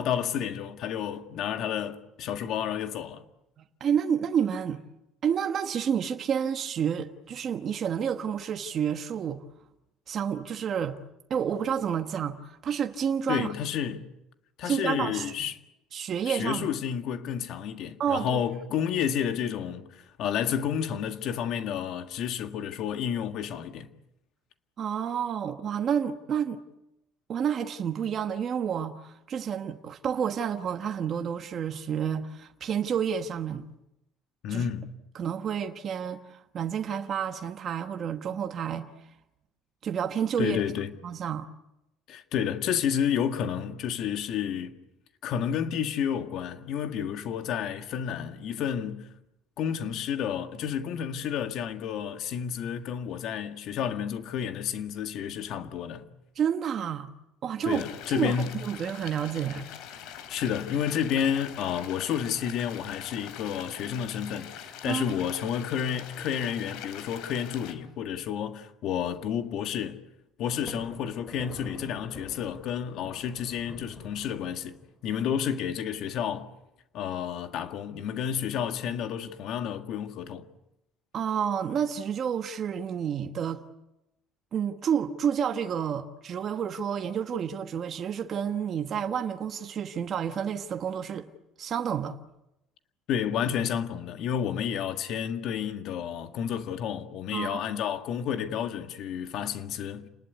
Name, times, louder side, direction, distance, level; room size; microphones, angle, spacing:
voice 1, 0.0-3.2 13.3-14.0 14.6-15.6 16.3-23.9 34.4-34.9 40.4-40.9 42.1-44.7 45.2-49.1 49.6-56.1 57.6-58.5 60.3-70.0 70.4-74.8 75.0-76.5 76.9-80.5 93.1-100.1, left 8 dB, 50° left, 1.9 m, -30 dB
voice 2, 3.8-4.8 5.2-9.4 10.1-11.0 11.3-13.5 14.6-15.3 15.9-16.7 18.0-18.4 24.8-26.6 27.3-33.7 34.5-34.7 35.1-38.9 39.8-40.6 41.0-41.5 56.3-57.1 57.4-59.7 64.8-65.2 81.1-83.6 84.5-91.3 91.6-92.2 97.3-97.6, right 8 dB, 30° right, 1.2 m, -30 dB
sound 1, 57.7-67.7, left 9 dB, 65° left, 3.5 m, -44 dB
Thunder, 70.4-75.0, left 2 dB, 20° left, 3.7 m, -47 dB
29.5 x 20.0 x 9.5 m
cardioid pair, 175°, 0 cm